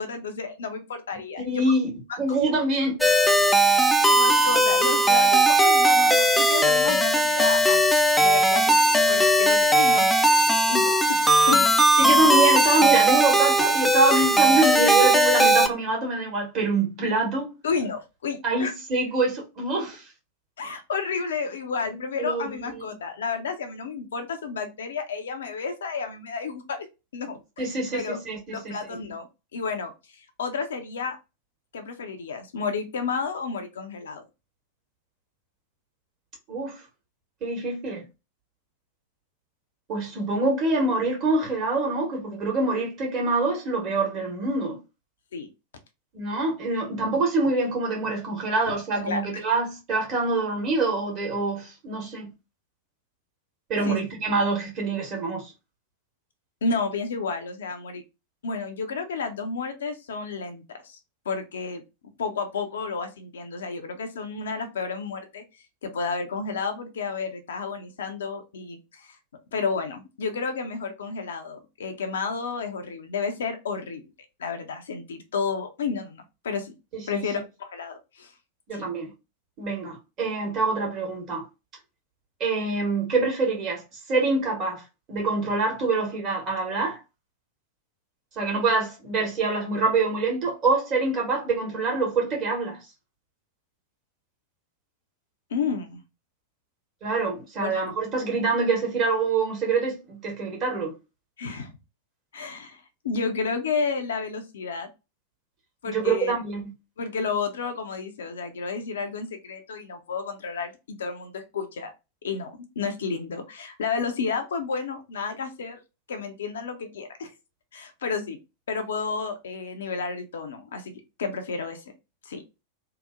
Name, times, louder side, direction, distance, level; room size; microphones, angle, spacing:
voice 1, 0.0-1.6 3.7-7.8 8.2-10.1 10.7-11.6 14.8-15.1 17.6-18.7 20.6-26.9 27.1-27.6 27.9-28.2 28.5-29.3 29.5-31.2 31.7-34.2 45.3-45.5 48.7-48.8 49.0-49.2 53.8-54.0 56.6-58.0 58.4-61.0 61.3-61.8 62.2-65.4 65.8-69.2 69.5-74.1 74.4-76.7 77.1-78.3 78.7-78.9 95.5-96.0 97.6-97.7 101.4-101.7 102.3-104.9 105.8-106.3 107.0-111.9 112.2-115.8 116.1-117.3 117.7-118.4 118.7-121.8 122.2-122.4, left 5 dB, 65° left, 0.5 m, -31 dB
voice 2, 1.4-1.9 2.2-3.0 12.0-17.5 18.4-20.0 22.2-22.4 27.6-28.8 36.5-36.7 37.4-38.0 39.9-44.8 46.1-52.3 53.7-55.5 76.9-77.3 78.7-79.1 79.6-81.5 82.4-83.8 84.1-84.8 85.1-87.0 88.4-92.8 97.0-100.9 105.8-106.7, right 3 dB, 35° right, 1.1 m, -25 dB
sound 1, 3.0-15.7, right 1 dB, 5° left, 0.3 m, -19 dB
2.8 x 2.0 x 2.3 m
figure-of-eight pair, 90°, 0 cm